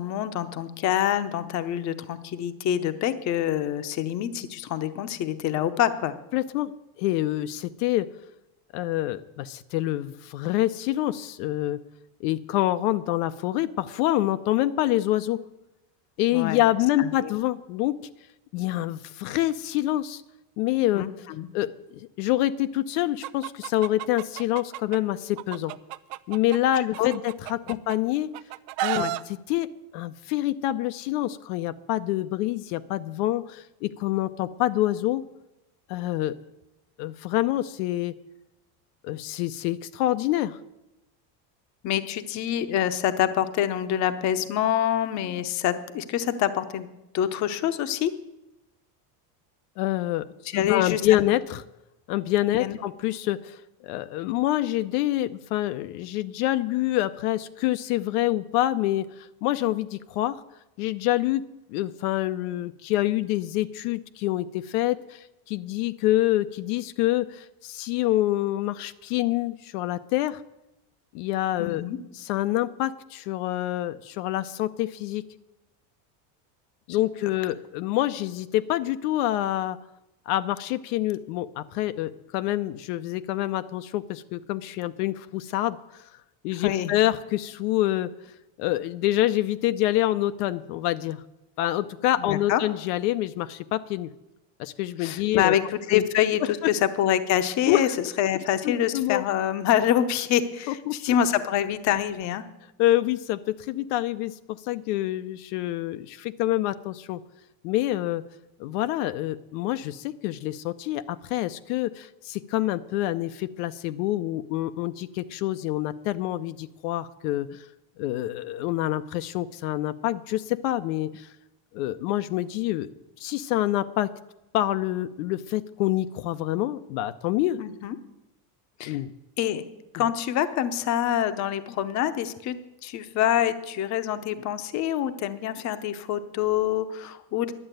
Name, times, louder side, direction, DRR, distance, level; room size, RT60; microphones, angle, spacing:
voice 1, 0.0-6.1 16.3-16.6 17.0-17.3 20.9-21.5 27.0-27.1 27.7-27.8 29.0-29.1 41.8-46.9 47.1-48.1 50.5-51.0 52.5-52.8 71.6-72.0 86.6-86.9 92.2-92.6 95.0-97.9 98.2-102.4 127.6-127.9 128.8-129.0 129.4-129.6 129.9-132.6 132.8-137.5, left 11 dB, 35° left, 11 dB, 0.8 m, -26 dB
voice 2, 6.3-6.7 7.0-8.1 8.7-11.8 12.2-15.5 16.2-18.1 18.5-20.2 20.6-21.3 21.5-25.7 26.3-28.3 28.8-35.2 35.9-36.4 37.0-38.2 39.0-40.6 49.8-50.3 50.5-51.6 52.1-60.4 60.8-70.4 71.1-71.8 72.1-75.3 76.9-79.8 80.3-86.0 86.4-88.1 88.6-91.2 91.6-94.1 94.6-95.6 95.9-96.0 96.4-96.5 97.6-97.9 98.6-99.2 100.7-101.2 102.8-107.2 107.6-108.2 108.6-117.6 118.0-121.3 121.7-122.9 123.2-124.1 124.5-127.6 128.8-129.1, left 15 dB, 75° left, 11 dB, 0.7 m, -26 dB
Chicken rooster, 23.2-25.0 25.4-28.0 28.3-29.2, right 17 dB, 85° right, 0.7 m, -32 dB
11.0 x 7.6 x 9.1 m, 0.94 s
cardioid pair, 150°, 47 cm